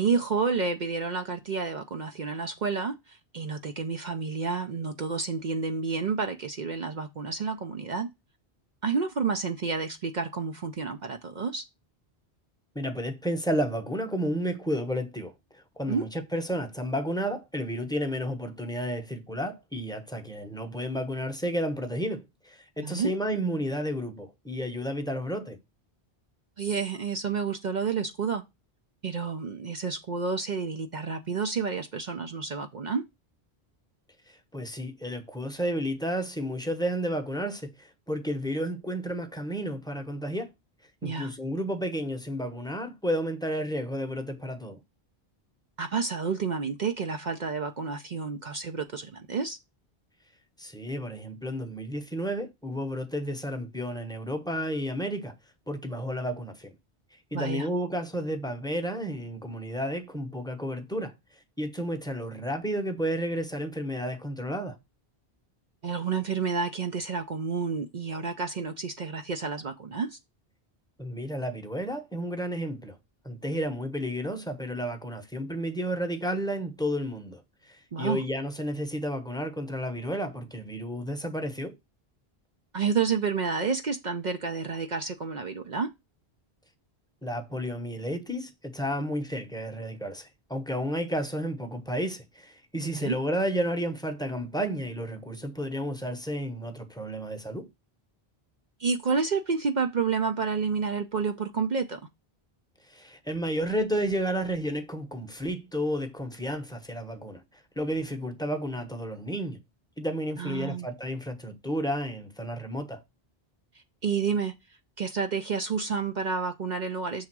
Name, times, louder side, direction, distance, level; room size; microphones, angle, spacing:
voice 1, 0.0-8.1 8.8-11.6 15.9-16.1 22.8-23.1 26.6-28.4 29.0-33.0 41.0-41.3 45.8-49.6 57.3-57.7 65.8-70.2 77.9-78.2 82.7-85.9 92.8-93.2 98.8-102.0 110.4-110.9 114.0-114.5 115.0-117.3, right 5 dB, 50° right, 0.7 m, -30 dB
voice 2, 12.7-25.6 34.3-40.5 41.0-44.8 50.6-55.3 55.7-56.7 57.3-61.1 61.6-64.8 71.0-73.0 73.2-81.7 87.2-97.7 102.9-109.6 110.0-113.0, equal, 5° left, 0.8 m, -32 dB
6.4 x 3.5 x 5.9 m
omnidirectional pair, 1.1 m